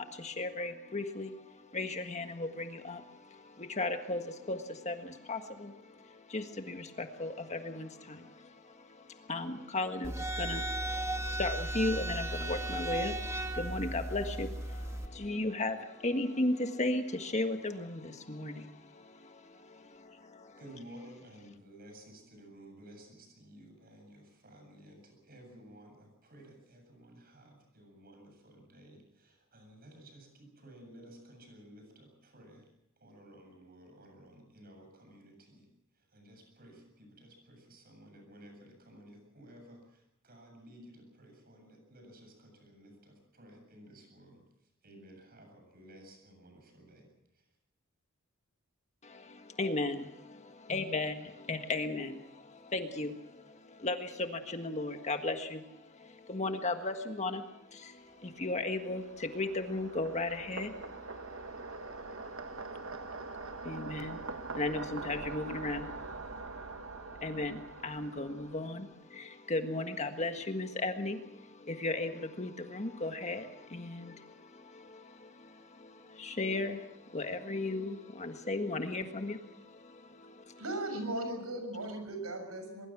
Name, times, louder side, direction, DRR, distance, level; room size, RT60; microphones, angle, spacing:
voice 1, 0.0-20.6 49.0-80.6, left 2 dB, 30° left, 6 dB, 1.6 m, -37 dB
sound 1, 10.0-15.1, right 1 dB, 15° right, 2.2 m, -35 dB
voice 2, 20.6-32.7 33.0-35.7 35.9-44.4 44.8-47.1 47.3-47.4, right 1 dB, 45° right, 5 dB, 7.8 m, -54 dB
sound 2, 58.2-68.8, right 3 dB, 60° right, 1.5 m, -44 dB
voice 3, 80.6-82.9, right 1 dB, 80° right, 6 dB, 6.5 m, -37 dB
23.0 x 22.5 x 6.1 m, 0.80 s
head